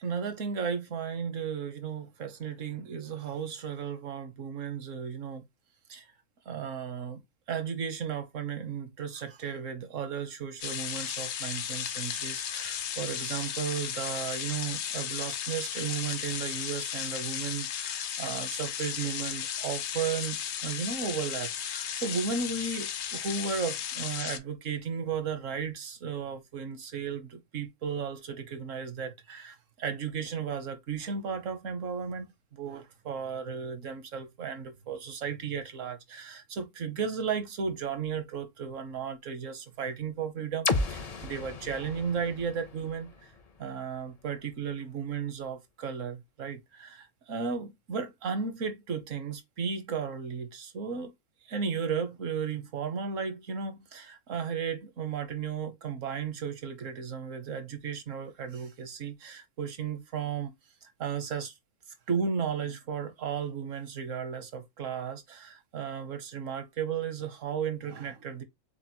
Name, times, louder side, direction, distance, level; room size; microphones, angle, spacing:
voice 1, 0.0-5.4 5.9-6.1 6.5-7.2 7.5-43.3 43.6-51.1 51.4-60.5 60.8-61.5 62.1-68.4, right 6 dB, 75° right, 1.4 m, -35 dB
sound 1, 10.6-24.4, left 9 dB, 65° left, 0.9 m, -35 dB
sound 2, 40.6-44.5, left 3 dB, 35° left, 0.7 m, -34 dB
7.2 x 3.0 x 2.2 m
omnidirectional pair, 1.4 m